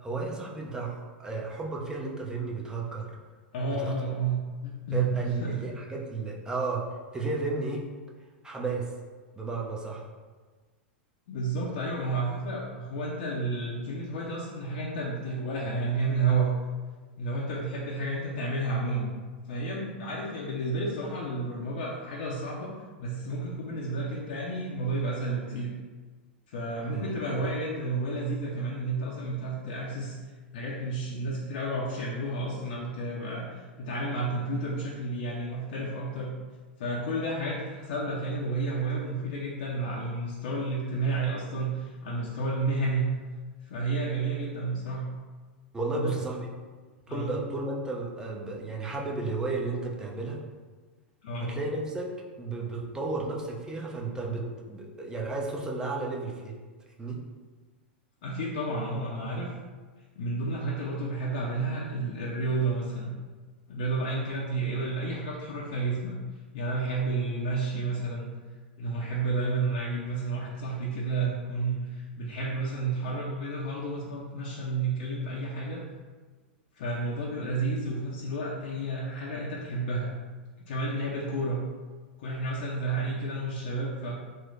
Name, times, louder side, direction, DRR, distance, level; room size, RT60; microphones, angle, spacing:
voice 1, 0.0-3.2 3.7-3.9 4.9-7.9 8.4-8.9 9.4-10.0 26.9-27.1 27.4-27.5 45.7-46.5 47.1-50.4 51.4-56.5 56.9-57.2, right 3 dB, 10° right, -2 dB, 0.6 m, -33 dB
voice 2, 3.5-5.6 11.3-16.5 17.2-19.1 19.5-22.7 23.0-25.7 26.5-30.2 30.5-36.3 36.8-43.1 43.7-45.0 45.9-46.1 47.1-47.3 51.2-51.6 58.2-59.5 60.2-63.1 63.7-66.2 66.5-68.3 68.8-75.8 76.7-80.1 80.6-81.6 82.2-84.1, right 2 dB, 60° left, -4 dB, 0.5 m, -31 dB
3.1 x 2.0 x 3.8 m, 1.4 s
hypercardioid pair, 100°, 6 cm